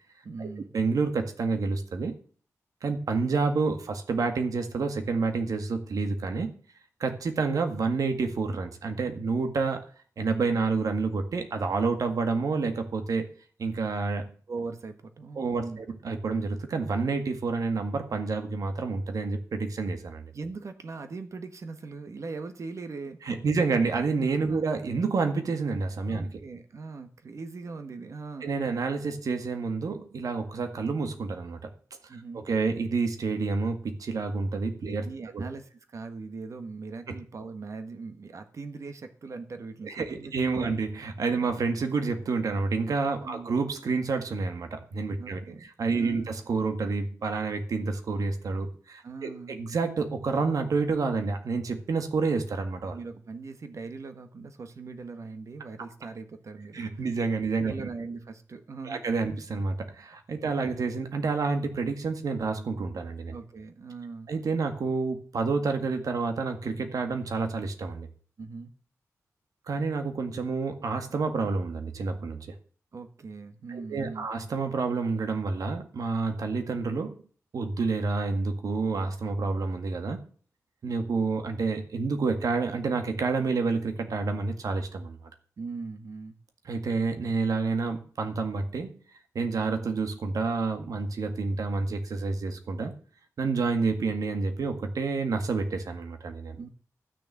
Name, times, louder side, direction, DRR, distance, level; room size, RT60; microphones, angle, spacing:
voice 1, 0.2-0.8 14.5-15.8 20.3-23.2 24.5-24.6 26.1-28.5 32.1-32.4 34.8-40.7 41.3-41.6 43.2-43.5 45.2-45.7 45.9-46.3 49.0-49.6 52.9-57.1 57.6-59.0 60.4-60.6 63.3-64.3 68.4-68.7 72.9-74.3 85.6-86.4 96.6-96.7, right 4 dB, 60° right, 8 dB, 1.6 m, -40 dB
voice 2, 0.7-2.1 2.8-6.5 7.0-9.9 10.2-13.3 13.6-14.3 15.4-20.3 23.3-26.3 28.4-31.7 32.3-35.1 35.3-35.5 39.8-45.4 45.8-53.0 56.7-57.9 58.8-63.3 64.3-68.1 69.7-72.5 73.7-77.2 77.5-80.2 80.8-85.2 86.7-89.0 89.4-92.9 93.4-96.6, right 4 dB, 85° right, 6 dB, 1.9 m, -29 dB
12.5 x 6.6 x 7.9 m, 0.44 s
wide cardioid pair, 155°, 6 cm